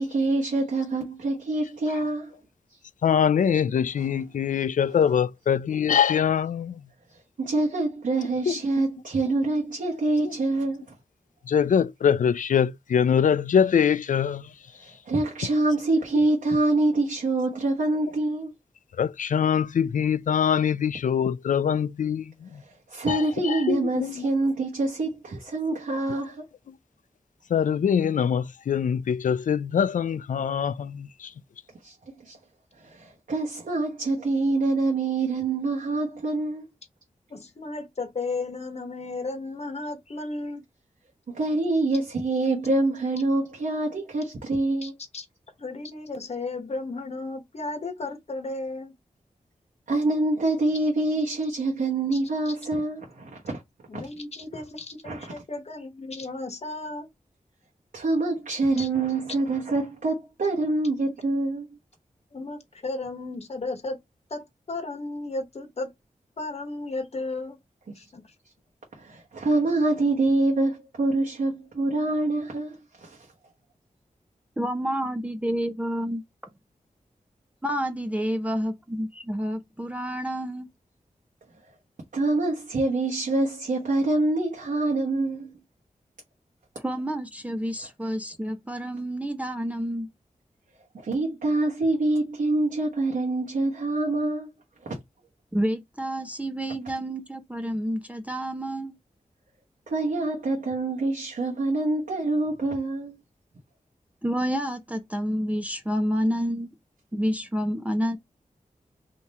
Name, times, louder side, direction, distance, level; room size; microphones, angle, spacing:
voice 1, 0.0-2.3 2.7-2.8 7.1-10.9 14.8-18.5 22.6-26.4 31.8-32.4 32.8-36.7 41.3-44.9 49.9-53.6 53.9-54.0 55.0-55.3 57.9-61.8 67.9-68.0 68.9-73.3 82.1-85.5 90.9-94.5 94.8-95.0 99.9-103.2, right 2 dB, 75° right, 1.2 m, -26 dB
voice 2, 3.0-6.8 8.5-8.8 10.2-10.3 11.5-14.5 19.0-22.6 23.1-24.3 26.7-26.8 27.5-31.3, left 8 dB, 70° left, 0.4 m, -24 dB
voice 3, 37.3-40.6 44.8-45.3 45.6-48.9 52.1-52.2 52.4-52.5 53.9-57.1 58.8-58.9 62.3-64.0 64.3-65.9 66.4-67.6 67.9-68.3, left 3 dB, 50° left, 1.1 m, -34 dB
voice 4, 74.6-76.2 77.6-80.7 86.8-90.1 95.5-99.0 104.2-106.7 107.1-108.2, equal, 10° right, 0.6 m, -29 dB
3.6 x 2.8 x 4.1 m
wide cardioid pair, 115°, 14 cm